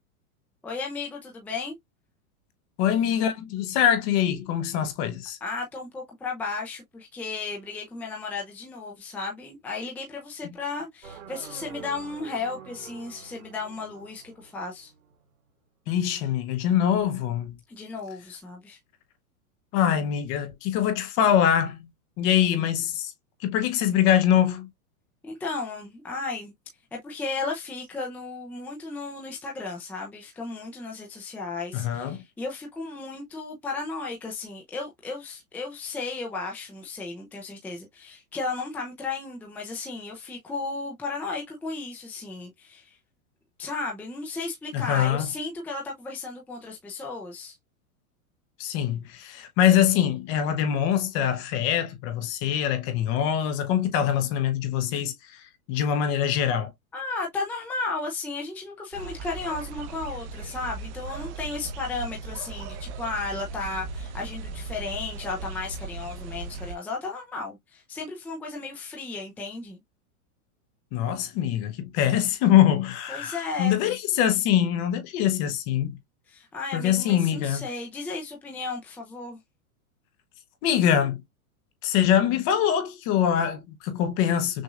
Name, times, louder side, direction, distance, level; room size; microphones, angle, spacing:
voice 1, 0.6-1.8 5.4-14.9 17.7-18.8 25.2-26.5 26.9-43.0 43.6-47.6 56.9-69.8 73.1-73.8 76.3-79.4, left 3 dB, 5° left, 0.6 m, -34 dB
voice 2, 2.8-5.4 15.9-17.6 19.7-21.9 22.2-23.1 23.4-24.7 31.7-32.2 44.7-45.3 48.6-56.7 70.9-76.0 76.7-77.7 80.6-81.2 81.8-84.6, left 10 dB, 35° left, 0.9 m, -24 dB
sound 1, 11.0-15.1, right 8 dB, 85° right, 2.7 m, -46 dB
sound 2, 58.9-66.8, right 4 dB, 50° right, 1.2 m, -37 dB
6.2 x 2.6 x 2.4 m
supercardioid pair, 155°, 44 cm